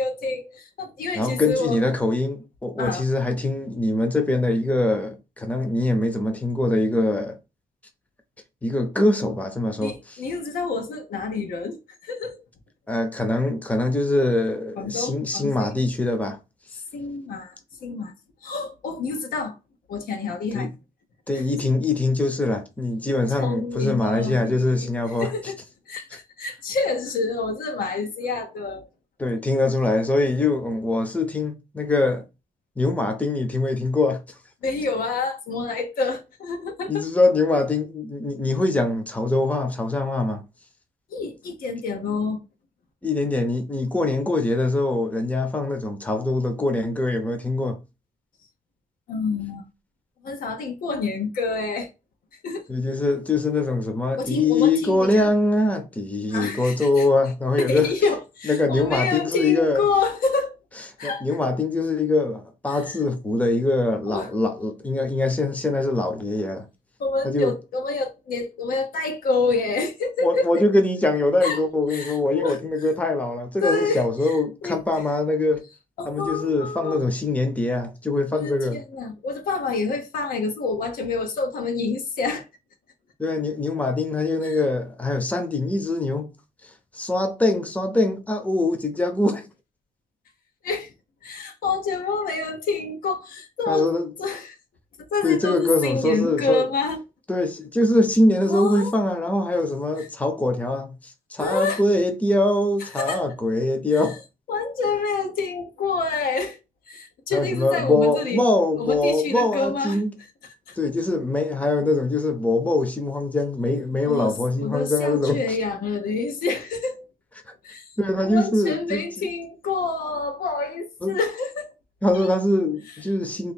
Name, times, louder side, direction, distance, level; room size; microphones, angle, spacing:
voice 1, 0.0-1.8 2.8-3.1 9.8-11.8 12.0-12.4 14.8-15.7 16.7-17.5 17.8-18.1 18.4-19.6 19.9-20.7 21.3-21.4 23.4-25.6 25.9-28.9 34.6-37.0 41.1-42.4 49.1-49.6 50.2-51.9 52.4-52.6 54.2-55.3 56.3-57.1 57.6-60.6 61.0-61.3 62.7-62.8 64.1-64.3 67.0-70.7 71.4-71.6 71.9-72.6 73.6-74.8 76.0-77.0 78.3-82.5 84.4-84.6 90.6-90.9 91.2-93.9 94.2-94.6 95.1-97.0 98.4-98.9 100.0-100.1 101.4-101.8 102.9-103.3 103.9-104.1 104.5-106.6 106.9-108.4 108.7-110.0 110.7-110.8 114.0-117.1 117.6-117.9 118.2-121.7 122.1-122.3, left 4 dB, 85° left, 1.1 m, -27 dB
voice 2, 1.1-7.4 8.6-10.2 12.9-16.4 20.5-20.7 21.3-25.3 29.2-32.2 32.8-34.2 36.9-40.4 43.0-47.8 52.7-57.9 58.5-59.8 61.0-66.7 67.2-67.5 70.2-75.6 76.0-78.8 83.2-86.3 86.9-89.5 93.7-94.1 95.2-96.7 97.3-104.2 107.3-110.1 110.8-115.6 118.0-119.2 121.0-121.2 122.0-123.5, left 2 dB, 10° left, 0.7 m, -23 dB
3.1 x 3.0 x 4.2 m
cardioid pair, 120°, 14 cm